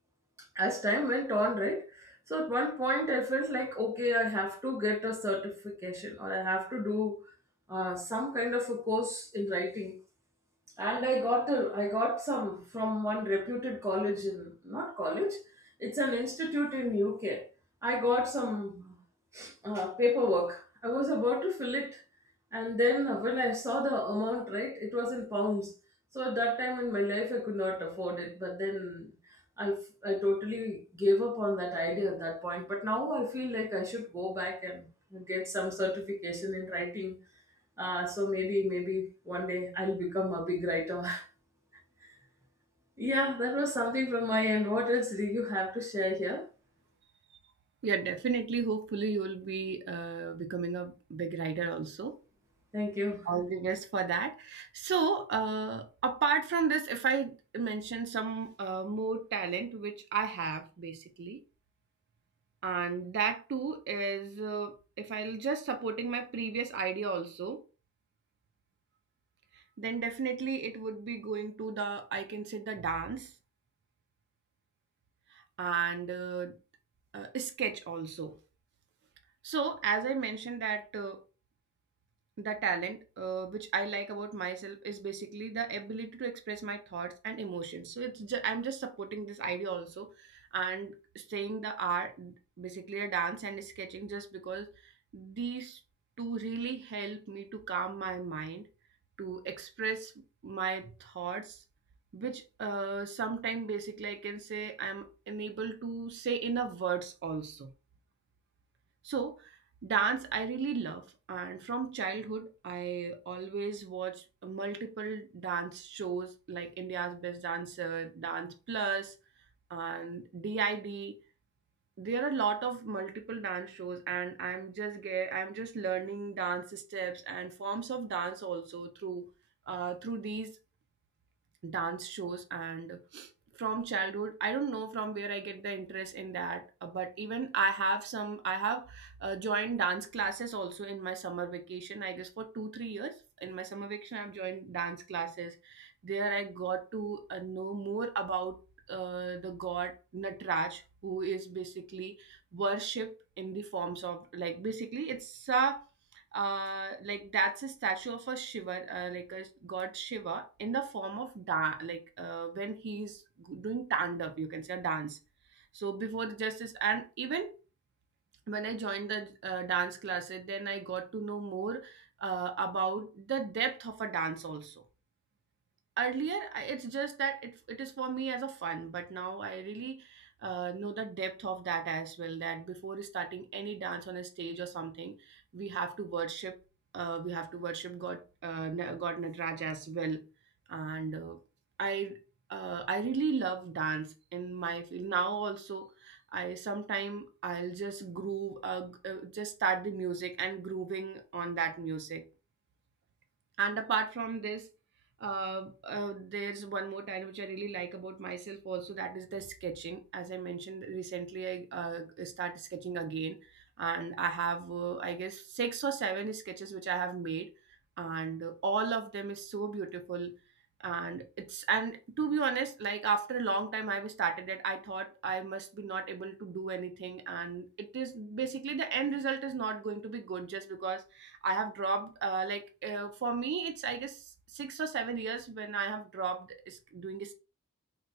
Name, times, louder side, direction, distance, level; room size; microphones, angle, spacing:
voice 1, 0.5-7.2 7.7-10.0 10.8-15.4 15.8-17.4 17.8-19.0 19.3-22.0 22.5-25.7 26.1-29.1 29.6-37.2 37.8-41.2 43.0-46.5 52.7-53.3, left 1 dB, 15° right, 0.8 m, -31 dB
voice 2, 47.8-52.2 53.3-61.4 62.6-67.6 69.5-73.3 75.3-76.6 77.1-78.4 79.4-81.2 82.4-95.8 96.2-98.7 99.2-100.1 100.4-101.6 102.1-107.7 109.0-119.1 119.7-121.1 122.0-129.3 129.7-130.6 131.6-133.3 133.6-148.6 148.9-155.8 156.1-165.2 165.7-167.5 168.5-174.8 176.0-186.6 186.9-190.2 190.7-191.4 191.8-192.2 192.5-202.2 203.6-204.7 205.2-217.5 218.0-220.3 220.8-234.3 234.5-237.3, right 5 dB, 55° right, 0.4 m, -35 dB
4.2 x 2.2 x 2.6 m
head